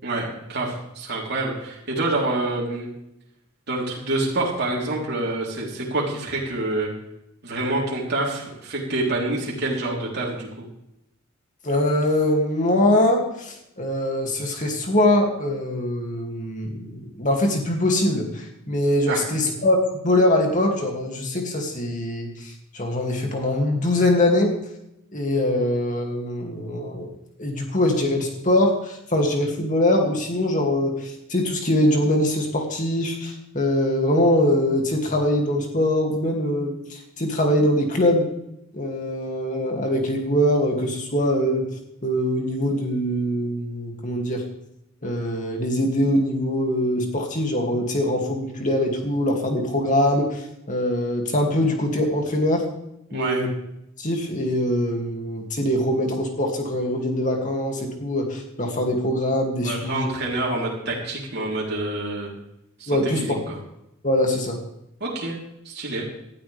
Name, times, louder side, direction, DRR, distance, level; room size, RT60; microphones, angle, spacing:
voice 1, 0.0-2.9 3.7-6.9 7.4-10.6 19.1-19.2 53.1-53.4 59.6-62.3 62.8-63.6 65.0-65.4 65.6-66.1, right 2 dB, 50° right, -4 dB, 3.7 m, -27 dB
voice 2, 11.6-19.8 20.0-24.5 25.1-27.1 27.4-38.3 38.7-41.7 42.0-44.4 45.0-52.6 53.1-53.5 54.0-60.1 62.9-63.4 64.0-64.6, left 1 dB, 35° left, 2 dB, 2.5 m, -23 dB
18.5 x 12.5 x 3.5 m, 0.82 s
head